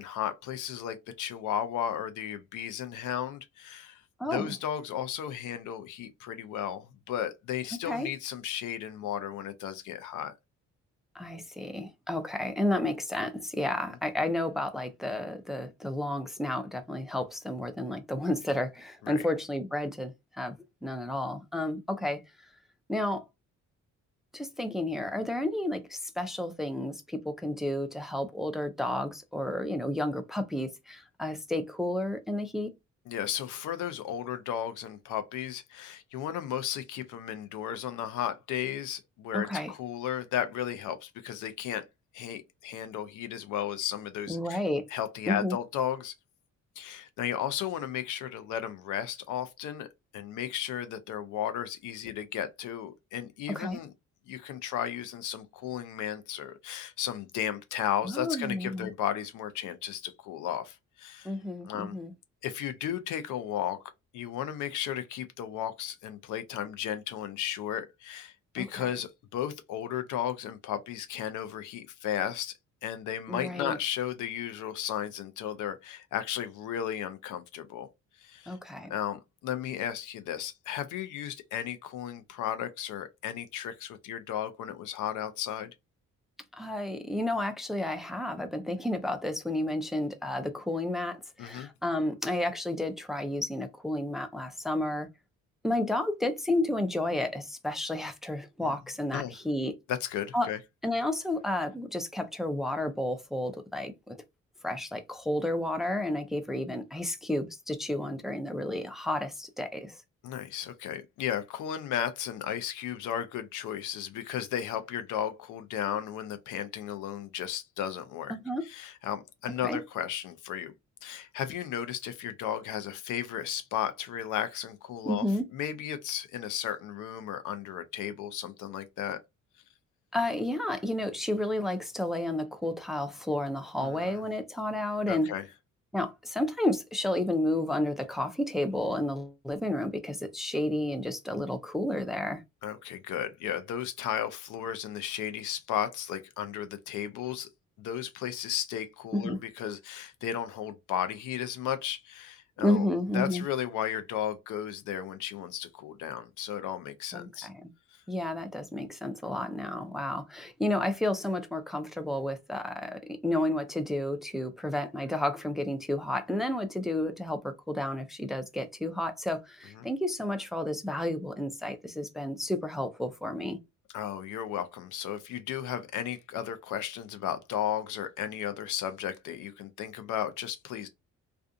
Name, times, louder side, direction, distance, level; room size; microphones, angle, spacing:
voice 1, 0.0-4.0 4.3-10.3 19.0-19.2 33.1-41.8 42.1-44.6 44.9-46.1 46.8-49.9 50.1-53.9 54.3-61.3 61.6-62.0 62.4-63.8 64.1-72.5 72.8-77.9 78.2-78.6 78.9-85.7 91.4-91.7 98.6-98.7 99.1-99.4 99.9-100.6 110.2-118.4 118.6-120.7 121.0-125.3 125.5-129.2 133.8-134.2 135.1-135.4 142.6-147.5 147.8-152.9 153.1-157.5 169.8-169.9 173.9-180.9, left 10 dB, 80° left, 0.6 m, -34 dB
voice 2, 4.2-4.5 7.8-8.1 11.1-20.5 20.8-22.2 22.9-23.2 24.3-32.7 39.3-39.7 44.3-44.8 45.3-45.6 53.5-53.8 58.0-58.9 61.2-62.1 68.6-68.9 73.3-73.8 78.5-78.9 86.5-95.1 95.6-99.7 100.3-100.5 100.8-104.2 104.6-110.0 118.3-118.6 119.6-119.8 125.1-125.5 130.1-135.3 135.9-142.4 149.1-149.4 152.6-153.4 157.1-157.5 158.1-173.6, left 1 dB, ahead, 0.4 m, -31 dB
2.5 x 2.3 x 2.5 m
cardioid pair, 90°, 30 cm